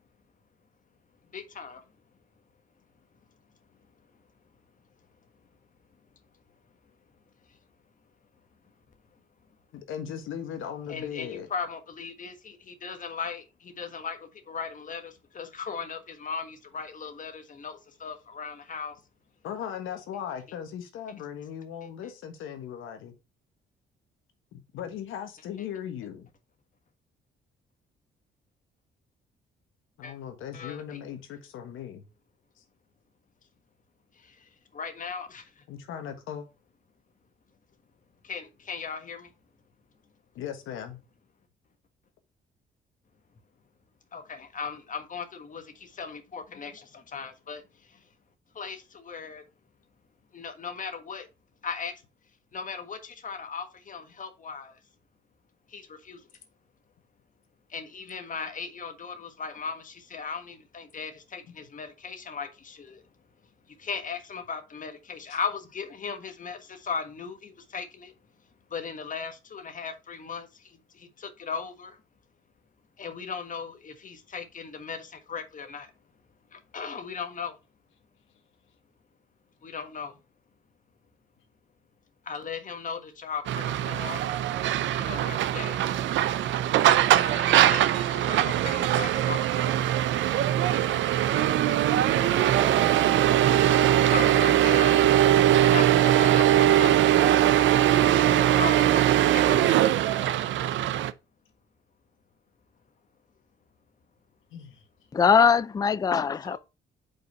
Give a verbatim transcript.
Big time. And just leave it on the and, bed. And you probably won't believe this. He he doesn't like he doesn't like when people write him letters, because growing up, his mom used to write little letters and notes and stuff around the house. Uh huh. And that's why, because he's stubborn and he won't listen to anybody. But he has to hear you. I don't know if that's you in the Matrix or me. Right now, I'm trying to close. Can Can y'all hear me? Yes, ma'am. Okay, I'm I'm going through the woods. It keeps telling me poor connection sometimes, but place to where no no matter what I ask, no matter what you try to offer him help wise, he's refusing. And even my eight-year-old daughter was like, Mama, she said, I don't even think Dad is taking his medication like he should. You can't ask him about the medication. I was giving him his medicine, so I knew he was taking it. But in the last two and a half, three months, he, he took it over. And we don't know if he's taking the medicine correctly or not. We don't know. We don't know. I let him know that y'all... God, my God.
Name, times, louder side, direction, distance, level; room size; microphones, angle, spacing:
voice 1, 1.3-1.8 10.9-19.0 25.6-25.7 30.0-30.1 30.5-31.0 34.1-35.6 38.2-39.3 44.1-48.1 48.5-49.4 50.3-51.3 51.6-51.9 52.5-54.8 55.7-56.3 57.7-63.0 63.7-68.1 68.7-72.0 73.0-75.9 76.5-77.6 79.6-80.2 82.2-84.2 84.7-85.8 87.2-89.8 93.5-95.1 95.6-99.7 106.4-106.6, left 5 dB, 40° left, 1.5 m, -37 dB
voice 2, 9.7-11.5 19.4-23.1 24.5-26.3 30.0-32.0 35.7-36.5 40.3-41.0 65.3-65.4 98.1-98.2 104.5-104.8, left 9 dB, 85° left, 1.4 m, -38 dB
sound 1, 83.5-101.1, right 12 dB, 70° right, 0.5 m, -21 dB
voice 3, 105.1-106.6, left 6 dB, 20° left, 0.3 m, -21 dB
5.4 x 4.1 x 5.2 m
cardioid pair, 90°, 20 cm